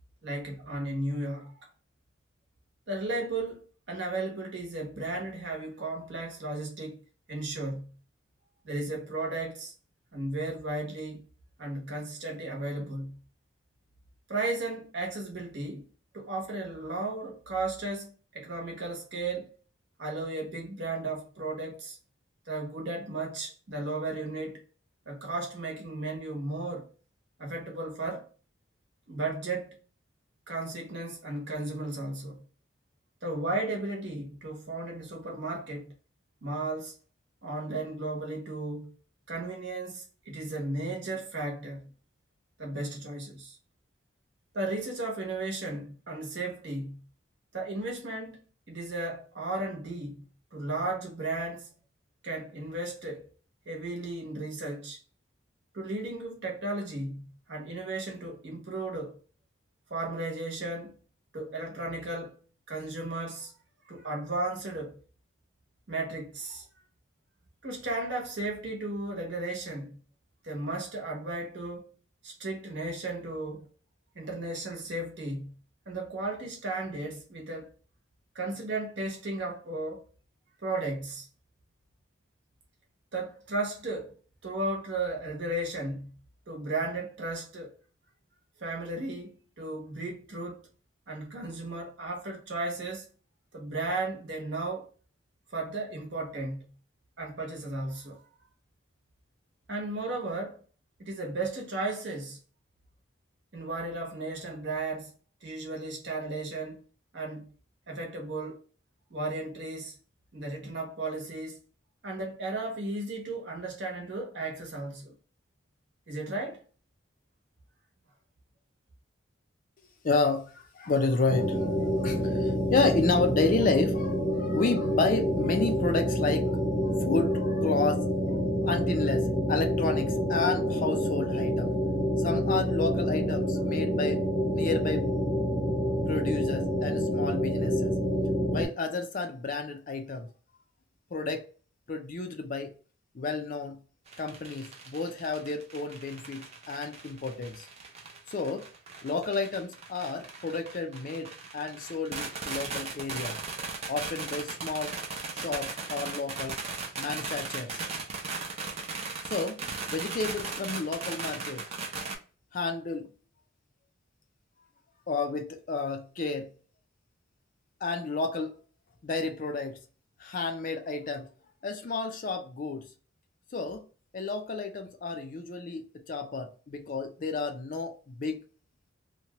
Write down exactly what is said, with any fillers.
like on a New York. The reliable and availability is a branded heavy complex logistic ensure there is a products and where widely and consistently available. Price and accessibility to offer a low cost as economical scale allow a big brand of products that are good at much the lower unit the cost making menu more affordable for budget consequence and consumers also. The wide ability to found in supermarket, malls, online globally to convenience, it is a major factor, the best choices. The research of innovation and safety, the investment, it is a R and D to large brands can invest heavily in research to leading of technology and innovation to improve formalization to electronical consumers to advanced metrics to stand up safety to regulation. They must adhere to strict nation to international safety and the quality standards with a consistent testing of uh, products. The trust throughout uh, regulation to branded trust familiarity to breed truth and consumer after choices the brand they know for the important and purchases also and moreover it is the best choices in variety of national brands to usually standardization and effectable warranties the return of policies and that era of easy to understand and to access also is it right. Yeah, that is right. Yeah, in our daily life, we buy many products like food, clothes, utensilers, electronics, and household items. Some are local items made by nearby producers and small businesses, while others are branded items product produced by well-known companies both have their own benefits and importance. So, local items are produced, made, and sold in local areas, often by small shops or local manufacturers. So, vegetables from local market handled uh, with uh, care and local dairy products, handmade items, a small shop goods. So, a local items are usually cheaper because there are no big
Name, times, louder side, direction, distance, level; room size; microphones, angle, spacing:
voice 1, 0.2-1.5 2.9-7.0 7.3-7.9 8.6-9.7 10.1-11.3 11.6-13.2 14.3-15.9 16.1-19.5 20.0-22.0 22.5-24.6 25.1-26.9 27.4-28.3 29.1-29.8 30.5-32.4 33.2-35.9 36.4-36.9 37.4-38.9 39.3-41.9 42.6-43.6 44.5-47.0 47.5-50.2 50.5-51.7 52.2-53.3 53.7-55.0 55.7-59.2 59.9-60.9 61.3-62.4 62.7-63.5 63.9-65.0 65.9-66.7 67.6-70.0 70.4-71.9 72.2-73.7 74.1-75.5 75.9-77.7 78.3-80.0 80.6-81.3 83.1-84.1 84.4-86.1 86.5-87.7 88.6-90.7 91.1-93.1 93.5-94.9 95.5-96.6 97.2-98.2 99.7-100.6 101.0-102.4 103.5-105.1 105.4-106.8 107.1-107.5 107.9-108.6 109.1-110.0 110.3-111.6 112.0-115.1 116.1-116.6, right 2 dB, 60° right, 0.9 m, -35 dB
voice 2, 120.0-131.8 132.2-134.2 134.5-135.1 136.0-137.9 138.5-140.3 141.1-141.4 141.9-142.7 143.1-143.8 144.2-147.7 148.3-148.7 149.0-153.4 153.9-155.0 155.3-156.6 157.0-157.8 159.2-159.6 159.9-161.6 162.5-163.1 165.1-166.5 167.8-168.6 169.0-169.8 170.2-171.3 171.6-172.9 173.5-173.8 174.1-178.4, left 3 dB, 45° left, 0.4 m, -31 dB
sound 1, 121.3-138.7, equal, 10° left, 0.7 m, -28 dB
sound 2, 144.1-162.1, right 4 dB, 35° right, 0.5 m, -38 dB
2.8 x 2.2 x 2.8 m
head